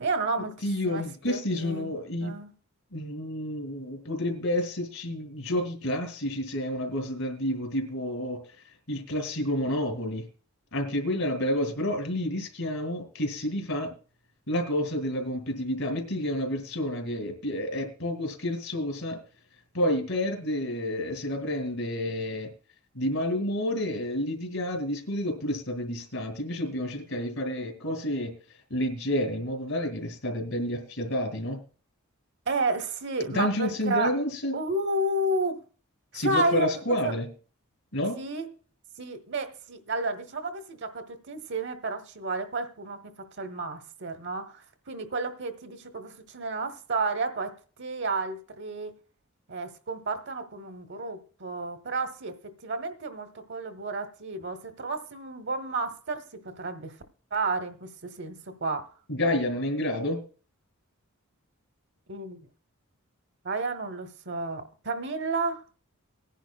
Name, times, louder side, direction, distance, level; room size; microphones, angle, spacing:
voice 1, 0.0-2.5 32.5-34.1 34.5-35.6 36.2-36.7 37.0-37.1 38.1-38.5 39.0-48.9 49.5-56.9 57.3-58.9 62.1-62.5 63.4-65.6, right 2 dB, 50° right, 0.9 m, -31 dB
voice 2, 0.6-2.4 2.9-8.4 8.9-10.2 10.7-13.9 14.5-19.2 19.7-22.5 23.0-28.3 28.7-31.6 33.3-34.5 36.1-37.3 37.9-38.2 59.1-60.2, left 1 dB, 70° left, 2.3 m, -29 dB
19.5 x 10.0 x 2.2 m
head